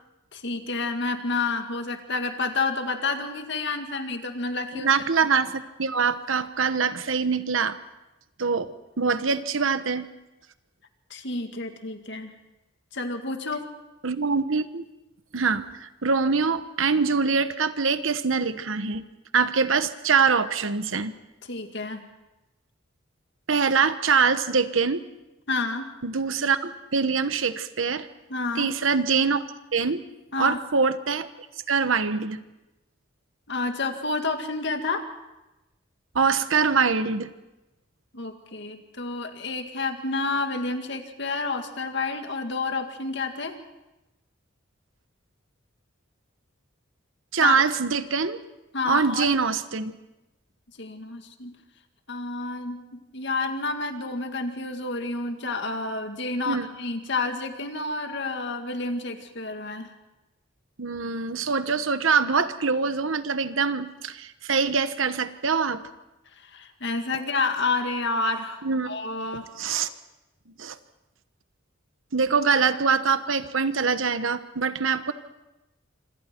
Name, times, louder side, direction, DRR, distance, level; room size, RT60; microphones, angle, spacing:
voice 1, 0.3-4.9 11.1-12.3 12.9-13.7 21.5-22.0 25.5-25.9 28.3-28.7 30.3-30.6 33.5-35.1 38.1-43.6 47.4-47.6 48.7-49.3 50.8-51.6 52.1-59.9 66.4-69.5, left 3 dB, 60° left, 6 dB, 2.1 m, -29 dB
voice 2, 4.7-7.8 8.4-10.1 14.0-14.9 15.3-19.0 19.3-21.1 23.5-25.0 26.0-28.1 28.6-29.4 29.7-30.0 30.4-31.3 31.7-32.4 36.1-37.3 47.3-48.4 48.9-49.9 56.5-56.7 60.8-65.8 68.6-68.9 69.6-69.9 70.6-70.8 72.1-75.1, right 5 dB, 85° right, 11 dB, 1.1 m, -24 dB
26.5 x 26.0 x 4.5 m, 0.98 s
head